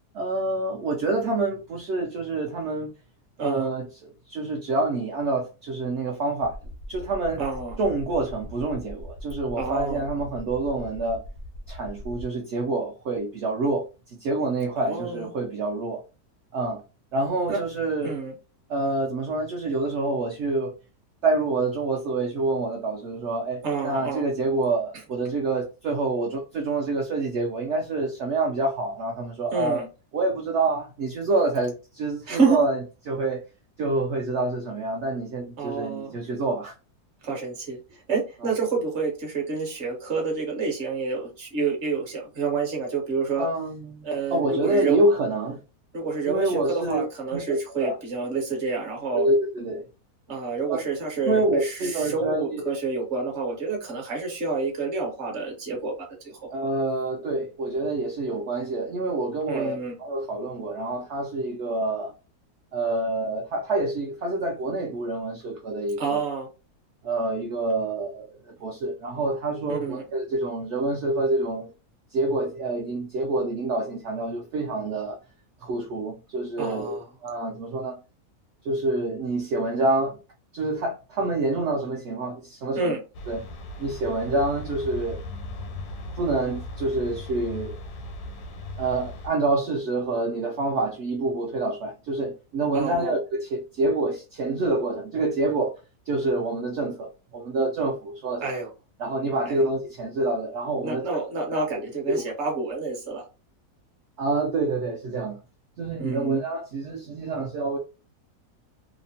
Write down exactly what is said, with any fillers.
呃，我觉得他们不是就是他们，嗯。呃，就是只要你按照就是那个方法就他们嗯。重过程不重结果。就是我发现哦。他们很多论文的产出就是结果会比较弱，结结果那一块就是哦。会比较弱。嗯，然后就那是，嗯。呃，怎么说呢，就是有的时候我去带入我的中国思维去问我的导师说：“哎，那这个嗯嗯。结果我的这个最后我终最终的这个设计结果应该是什么样比较好？”然后他们说：“呃，嗯。我也不知道啊，你去做了才就是去做了就会就会知道是什么样，但你先就是你哦。就去做吧。”好神奇。哎，那嗯。这会不会就是跟学科的这个类型也有区也有也有相相关性啊？就比如说，嗯，呃，哦，我如果是人觉得也有可能。如果是人文因为我学科的话，可能是是会比较类似这样，然对后，对对对对。啊，如果是像因为是跟我这个生专业物科学有关的话，我觉得可能还是需要一个量化的结果吧，在最后。呃，对，我觉得也是有关系的。因为我跟我的嗯嗯。朋友讨论过，然后他是一个，呃，他他也是一个他是在国内读人文社科的一个哦。呃，一个博士。然后他说国内嗯。的这种人文社科这种结果呃，引结果的引导性强调就非常地突出。就是，哦。呃，怎么说呢，就是你写文章就是他他们严重到什么情况什么程度，嗯。对，你写文章就是不能就是去，呃，按照事实和你的方法去一步步推导出来。就是你的文章要有哦。一个前结果前置的过程，这个结果就是我们的政策，我们的政府说了什么，哎呦，然后你把这个东哎呦。西前置到的，然后我那们那我那那我感觉就跟写八股文类似了。啊，对对对，是这样的。就是你的文嗯。章其实实际上是要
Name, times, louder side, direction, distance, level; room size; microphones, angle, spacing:
voice 1, 0.1-2.9 3.4-3.9 4.3-6.6 6.9-7.4 7.8-11.2 11.7-16.0 16.5-16.8 17.1-18.2 18.7-20.7 21.2-29.8 30.1-32.8 33.1-33.4 33.8-36.7 38.4-38.5 43.4-45.6 46.3-47.1 47.3-48.0 49.1-49.8 50.7-50.8 51.3-52.7 56.5-62.1 62.7-66.2 67.0-71.7 72.1-75.2 75.6-78.0 78.6-80.2 80.5-82.9 83.3-83.4 83.8-85.2 86.2-87.8 88.8-95.8 96.1-98.5 99.0-101.1 102.1-102.2 104.2-105.4 105.8-107.8, right 2 dB, 70° right, 0.6 m, -27 dB
sound 1, 6.4-12.2, equal, 65° left, 0.6 m, -40 dB
voice 2, 7.4-7.8 9.6-10.0 14.8-15.3 17.5-17.6 18.0-18.3 23.6-24.2 29.5-29.9 32.3-32.6 35.6-36.1 37.2-43.5 44.0-45.0 45.9-49.3 50.3-55.9 56.2-56.5 59.5-59.9 66.0-66.5 69.7-70.0 76.6-77.0 82.7-83.0 92.7-93.2 98.4-98.7 99.4-99.6 100.8-103.2 106.0-106.4, right 4 dB, 55° right, 0.9 m, -28 dB
sound 2, 83.1-89.3, left 1 dB, 85° left, 1.2 m, -37 dB
2.8 x 2.0 x 2.7 m
omnidirectional pair, 1.7 m